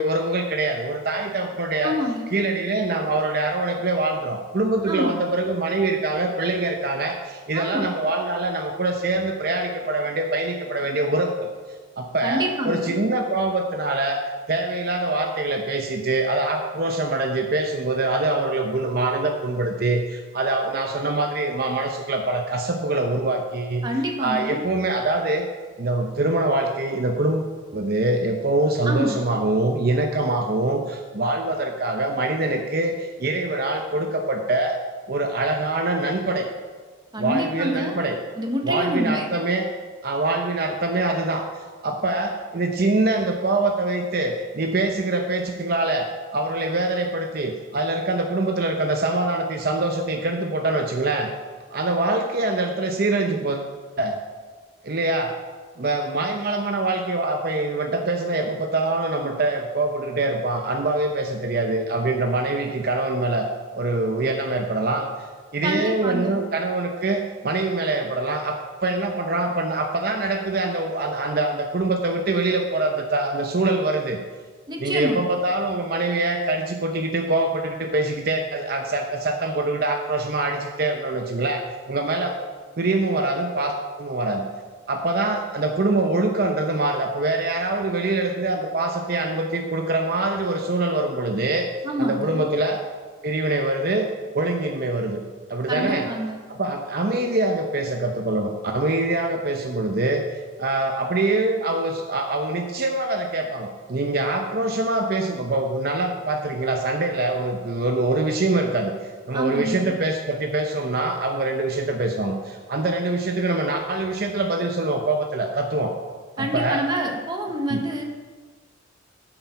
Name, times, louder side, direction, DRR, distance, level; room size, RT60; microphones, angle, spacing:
voice 1, 0.0-2.0 2.3-11.5 12.0-14.2 14.5-23.9 24.2-25.5 25.8-34.8 35.1-36.5 37.2-38.2 38.6-39.7 40.0-41.5 41.8-51.3 51.7-53.6 54.0-54.2 54.8-55.3 55.8-63.5 63.7-65.1 65.5-74.2 74.8-82.3 82.8-84.4 84.9-91.7 92.0-92.8 93.2-94.1 94.3-95.2 95.5-96.1 96.5-115.9 116.4-116.8 117.7-117.8, right 2 dB, 50° right, 4 dB, 0.7 m, -24 dB
voice 2, 1.8-2.3 4.9-5.2 7.5-7.9 12.2-12.9 23.8-24.6 28.8-29.2 37.1-38.0 38.4-39.3 65.6-66.4 74.7-75.2 91.8-92.4 95.7-96.4 109.3-109.9 116.4-118.0, equal, 20° right, 3 dB, 1.1 m, -27 dB
8.8 x 7.8 x 5.7 m, 1.4 s
head